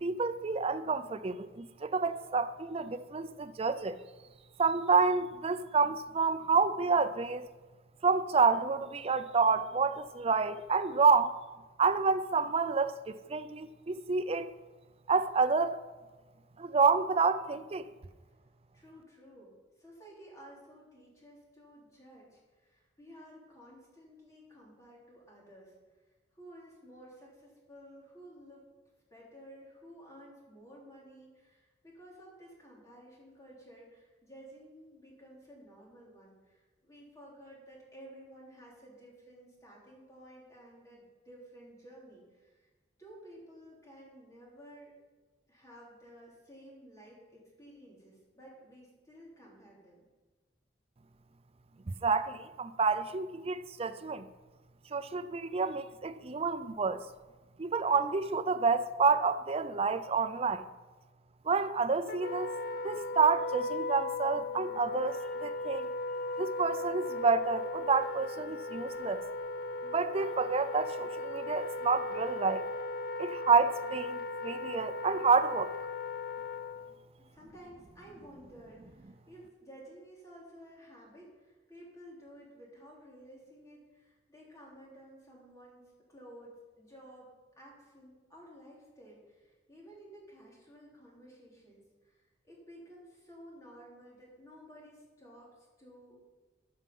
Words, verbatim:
People feel uncomfortable. Instead of accepting the difference, they judge it. Sometimes this comes from how we are raised. From childhood, we are taught what is right and wrong, and when someone lives differently, we see it as other wrong without thinking. True, true. Society also teaches to judge. We are constantly compared to others. Who is more successful? Who looks better? Who earns more money? Because of this comparison culture, judging becomes a normal one. We forgot that everyone has a different starting point and a different journey. Two people can never have the same life experiences, but we still compare them. Exactly, comparison creates judgment. Social media makes it even worse. People only show the best part of their lives online. When others see this, they start judging themselves and others. They think this person is better or that person is useless. But they forget that social media is not real life. It hides pain, failure, and hard work. Sometimes I wonder if judging is also a habit. People do it without realizing it. They comment on someone's clothes, job, accent, or lifestyle, even in the casual conversations. It becomes so normal that nobody stops to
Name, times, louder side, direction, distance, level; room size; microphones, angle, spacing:
voice 1, 0.0-4.0 4.6-7.5 8.0-11.4 11.8-14.5 15.1-15.8 16.6-17.9 51.9-54.3 54.9-57.1 57.6-60.7 61.4-62.5 62.8-65.9 66.4-69.2 69.8-72.6 73.2-75.7, right 4 dB, 35° right, 0.5 m, -29 dB
voice 2, 18.7-19.5 19.8-25.7 26.3-28.6 29.1-42.7 43.0-44.9 45.5-50.0 77.3-87.3 87.6-96.2, equal, 20° left, 3.4 m, -54 dB
Wind instrument woodwind instrument, 62.1-77.0, left 2 dB, 55° left, 0.5 m, -37 dB
13.5 x 6.2 x 5.4 m
head